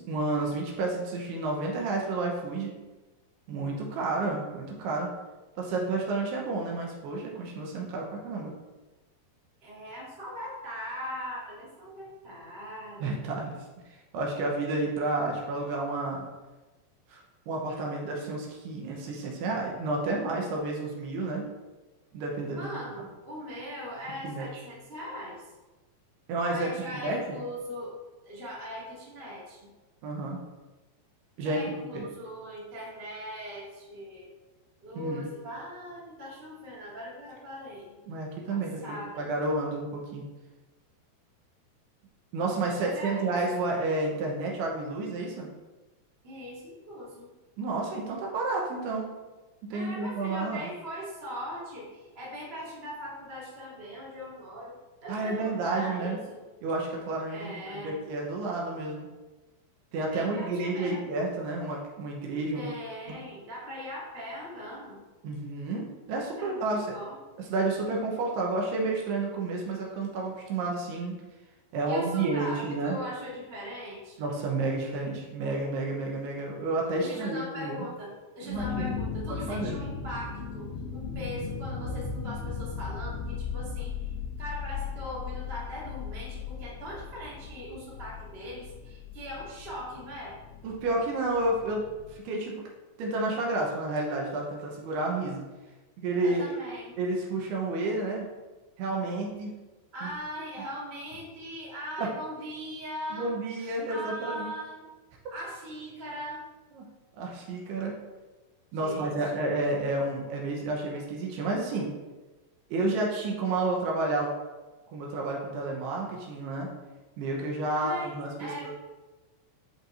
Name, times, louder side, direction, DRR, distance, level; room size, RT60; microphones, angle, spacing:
voice 1, 0.0-2.7 3.5-5.1 5.6-8.5 13.0-13.6 13.9-16.2 17.1-17.2 17.5-21.4 22.1-22.7 24.2-24.6 26.3-27.4 30.0-30.4 31.4-32.1 35.0-35.2 38.1-40.3 42.3-45.5 47.6-49.1 49.6-50.7 55.1-56.2 56.6-59.1 59.9-62.6 65.2-67.0 67.5-71.1 71.7-73.0 74.2-77.8 78.4-78.8 79.3-79.7 90.6-91.8 92.1-92.6 93.0-95.5 96.0-96.4 97.0-98.3 98.8-99.5 100.0-100.1 102.0-102.1 103.1-104.5 106.7-106.9 107.2-108.0 108.7-111.9 112.7-114.4 114.9-116.7 117.2-118.7, right 2 dB, 75° right, -1 dB, 2.8 m, -30 dB
voice 2, 9.6-13.2 22.5-25.4 26.5-28.0 28.2-29.7 31.4-34.3 34.8-37.9 38.5-39.3 42.8-43.4 46.2-47.3 49.7-56.4 57.3-58.0 60.1-61.1 62.5-65.0 66.4-67.2 71.9-74.3 77.0-90.3 96.2-97.0 99.9-103.3 103.6-104.8 105.3-106.4 108.7-109.3 117.7-118.7, equal, 45° right, -7 dB, 0.7 m, -40 dB
sound 1, 78.5-92.2, left 6 dB, 85° left, 3.0 m, -37 dB
11.0 x 4.6 x 2.6 m, 1.2 s
omnidirectional pair, 5.1 m